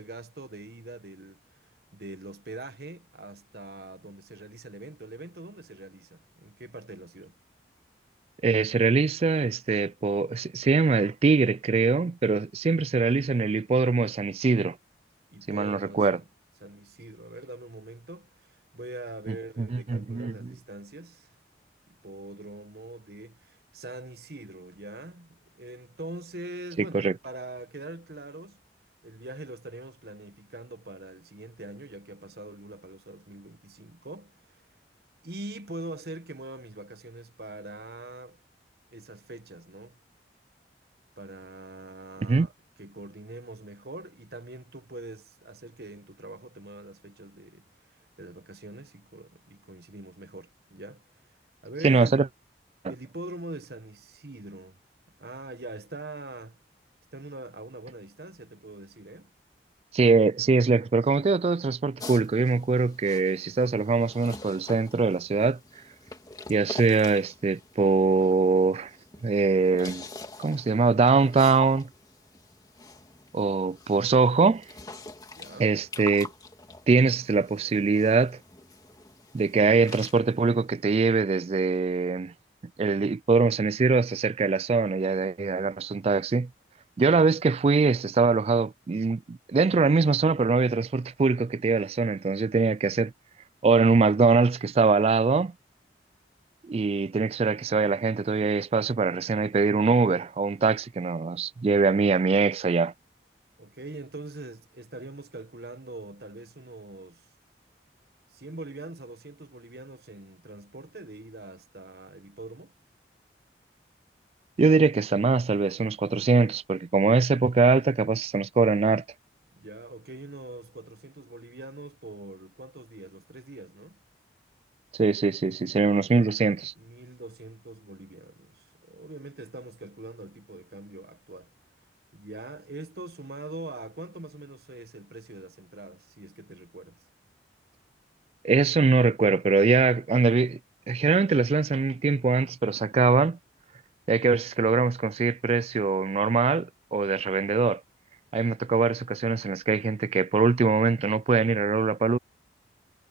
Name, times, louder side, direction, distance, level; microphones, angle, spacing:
voice 1, 0.0-1.4 1.9-7.3 15.3-16.2 16.6-21.3 21.9-28.6 29.0-34.6 35.2-38.4 38.9-40.0 41.2-42.5 42.8-47.7 48.2-51.0 51.6-52.1 52.9-54.8 55.2-56.6 57.1-59.3 75.3-75.7 103.6-107.2 108.3-112.7 119.5-124.0 126.8-131.5 132.1-137.0, right 2 dB, 65° right, 1.3 m, -43 dB
voice 2, 8.4-14.8 15.5-16.2 19.3-20.3 26.8-27.1 42.2-42.5 51.8-52.3 59.9-65.6 66.5-68.9 69.2-70.0 70.4-71.9 73.3-74.6 75.6-76.3 76.9-78.4 79.3-82.3 82.8-86.5 87.0-93.1 93.6-95.5 96.7-102.9 114.6-119.0 124.9-126.7 138.4-140.6 140.9-143.4 144.1-147.8 148.3-152.2, right 4 dB, 35° right, 0.3 m, -23 dB
sound 1, 62.0-81.2, left 2 dB, 20° left, 2.0 m, -45 dB
head